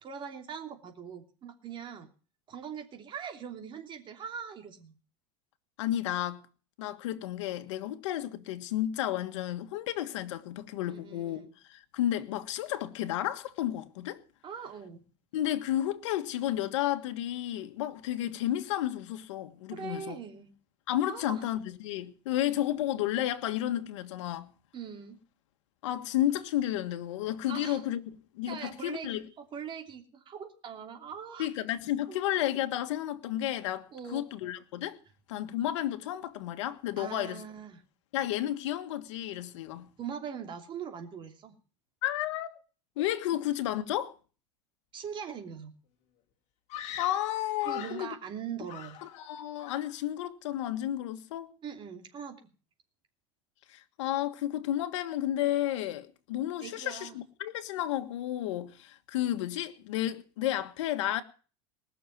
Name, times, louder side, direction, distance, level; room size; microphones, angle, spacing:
voice 1, 0.0-2.1 2.5-4.9 10.9-11.5 14.4-15.0 19.7-20.5 21.1-21.5 24.7-25.2 27.5-27.8 28.5-31.5 32.1-32.2 33.9-34.2 37.0-37.8 40.0-41.5 44.9-45.7 47.6-49.0 51.6-52.4 56.6-57.2, right 7 dB, 30° right, 3.0 m, -41 dB
voice 2, 5.8-6.4 6.8-14.2 15.3-20.2 20.9-24.5 25.8-29.2 31.4-35.0 35.3-37.4 38.1-39.9 42.0-42.6 43.0-44.1 47.0-48.1 49.0-51.5 53.7-61.2, left 13 dB, 80° left, 1.6 m, -32 dB
Screaming, 46.7-48.1 48.6-49.3 49.6-50.0, left 11 dB, 50° left, 2.3 m, -42 dB
19.5 x 6.7 x 9.3 m
supercardioid pair, 130°, 15 cm